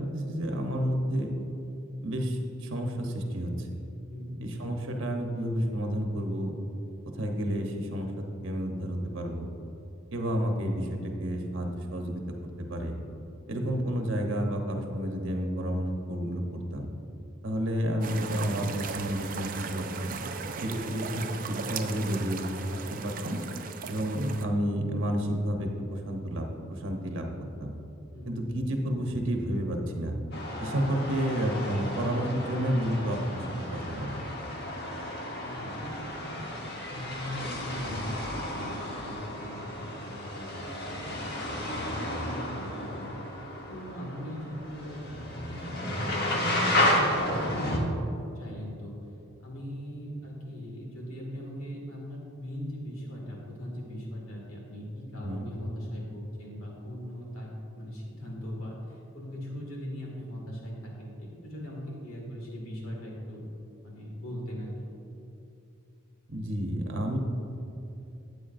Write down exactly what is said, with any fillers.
লাগতেছে যে আমার মধ্যে বেশ সমস্যা সৃষ্টি হচ্ছে। এই সমস্যাটা আমি কিভাবে সমাধান করব? কোথায় গেলে সেই সমস্যা থেকে আমি উদ্ধার হতে পারবো? কে বা আমাকে এই বিষয়টাকে সাহায্য সহযোগিতা করতে পারে? এরকম কোনো জায়গা বা কারো সঙ্গে যদি আমি পরামর্শগুলো করতাম, তাহলে আমি হয়তো আমার এবং আমি মানসিকভাবে একটু প্রশান্ত লাভ প্রশান্তি লাভ করতাম। কিন্তু কি যে করব সেটি ভেবে পাচ্ছি না। এ সম্পর্কে আ পরামর্শের জন্য মূলত আপনার সাথে কথা বলা। না, আপনি যেভাবে বলছেন চাইলেন তো আমি আরকি যদি আপনি আমাকে আপনার মেইন যে বিষয়টা, প্রধান যে বিষয়টা যে আপনি কি হুম, কারণে হতাশায় ভুগছেন বা কোন তার মানে সিদ্ধান্ত বা কোন কিছু যদি নিয়ে আপনি হতাশায় থাকেন, একটু যদি আমাকে ক্লিয়ার করে সেই বিষয়টা একটু মানে বলতেন আরকি। জি, আমি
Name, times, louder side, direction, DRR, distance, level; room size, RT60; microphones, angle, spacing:
voice 1, 0.0-1.3 2.0-3.5 4.4-6.5 7.2-9.5 10.1-13.0 13.5-16.9 17.4-20.1 20.6-23.4 23.9-27.3 27.6-27.7 28.3-30.2 30.6-33.4 33.7-34.2 55.2-55.5 66.3-67.2, equal, 60° right, 2 dB, 1.0 m, -30 dB
voice 2, 4.1-4.4 13.5-13.8 17.5-17.8 23.8-24.1 28.1-28.5 35.4-36.5 36.9-43.1 43.7-45.0 45.3-46.7 47.3-47.9 48.3-49.0 49.4-63.4 63.8-64.9, equal, 80° left, -3 dB, 2.2 m, -40 dB
sound 1, 18.0-24.4, right 5 dB, 40° right, 0.4 m, -37 dB
sound 2, 30.3-47.8, left 1 dB, 45° left, 1.3 m, -32 dB
13.0 x 8.3 x 2.6 m, 2.8 s
head